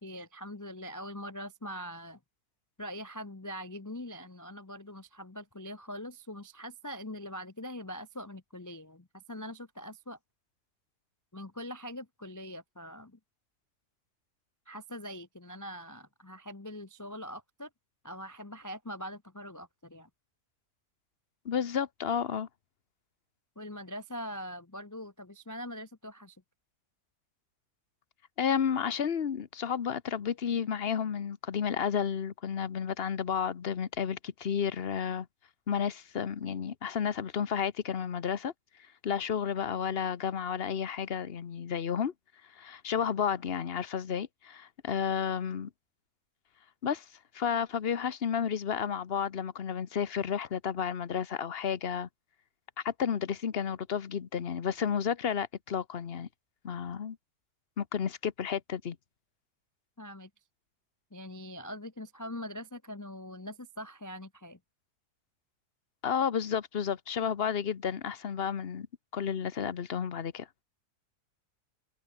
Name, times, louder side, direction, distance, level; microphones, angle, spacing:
voice 1, 0.0-2.2 2.8-10.2 11.3-13.2 14.7-17.7 18.0-20.1 23.6-26.4 60.0-60.3 61.1-64.6, equal, 15° left, 0.6 m, -42 dB
voice 2, 21.4-22.5 28.4-35.3 35.7-38.5 39.0-42.1 42.5-45.7 46.8-47.0 47.3-52.1 52.8-56.3 56.6-57.2 57.8-59.0 66.0-68.9 69.1-70.5, left 7 dB, 45° left, 1.1 m, -32 dB
omnidirectional pair, 1.7 m